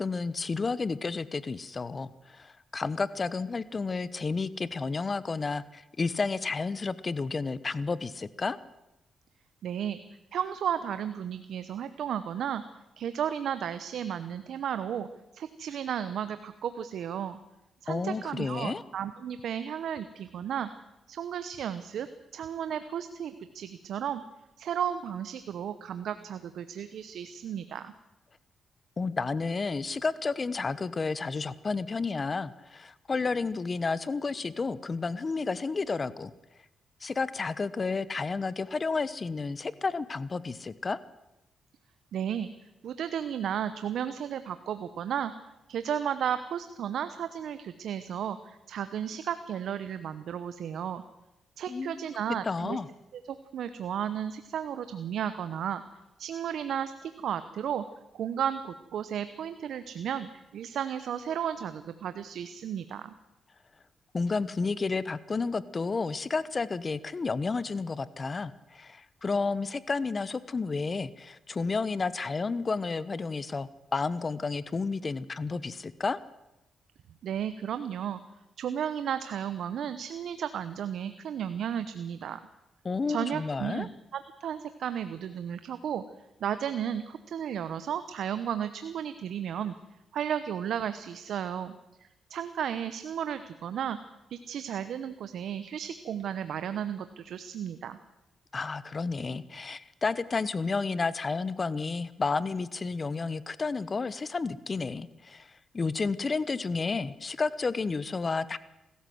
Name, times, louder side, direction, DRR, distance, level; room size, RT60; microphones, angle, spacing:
voice 1, 0.0-8.6 17.9-18.8 29.0-36.3 37.0-41.0 51.7-52.9 64.1-76.2 82.8-83.9 98.5-108.6, left 4 dB, 40° left, 17 dB, 0.9 m, -31 dB
voice 2, 9.6-10.0 10.3-12.6 13.0-15.1 15.3-17.4 17.8-20.7 21.1-22.1 22.3-24.2 24.6-27.9 42.1-42.5 42.8-45.3 45.7-51.0 51.6-52.8 53.1-55.8 56.2-57.8 58.1-63.1 77.2-78.2 78.6-82.4 83.1-86.0 86.4-89.7 90.1-91.7 92.0-94.0 94.3-98.0, right 9 dB, 75° right, 11 dB, 0.9 m, -34 dB
26.0 x 14.0 x 7.9 m, 0.95 s
cardioid pair, 75°, 0 cm